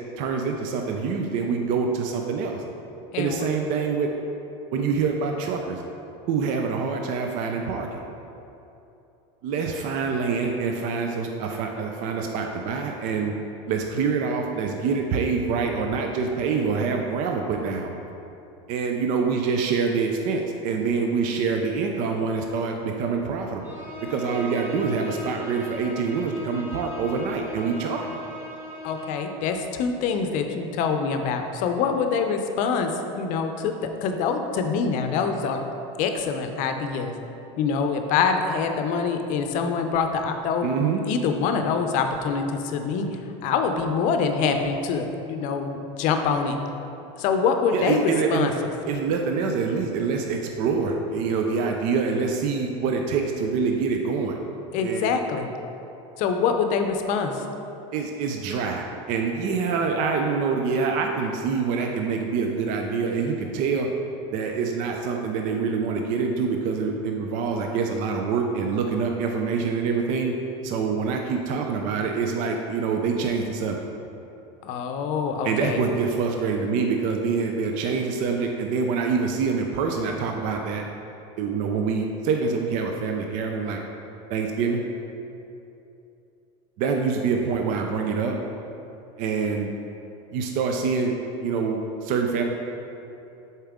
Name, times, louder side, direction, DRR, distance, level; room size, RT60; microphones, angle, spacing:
voice 1, 0.2-2.6 3.2-4.1 4.7-5.8 6.3-8.0 9.4-13.3 13.7-17.9 18.7-23.7 24.1-28.2 40.6-41.0 47.7-48.5 48.9-54.4 54.8-55.2 57.9-63.9 64.3-70.3 70.6-73.8 75.4-80.9 81.4-83.8 84.3-84.8 86.8-88.4 89.2-89.7 90.3-91.1 91.4-92.4, right 5 dB, 55° right, 3 dB, 0.5 m, -25 dB
voice 2, 3.1-3.4 28.8-35.6 36.0-37.1 37.6-40.7 41.1-43.1 43.4-46.6 47.2-48.7 54.7-55.5 56.2-57.5 74.6-75.8, left 5 dB, 55° left, 5 dB, 0.6 m, -25 dB
Bowed string instrument, 23.6-29.3, left 1 dB, 15° right, 1.1 m, -38 dB
6.8 x 4.3 x 3.6 m, 2.8 s
supercardioid pair, 130°, 16 cm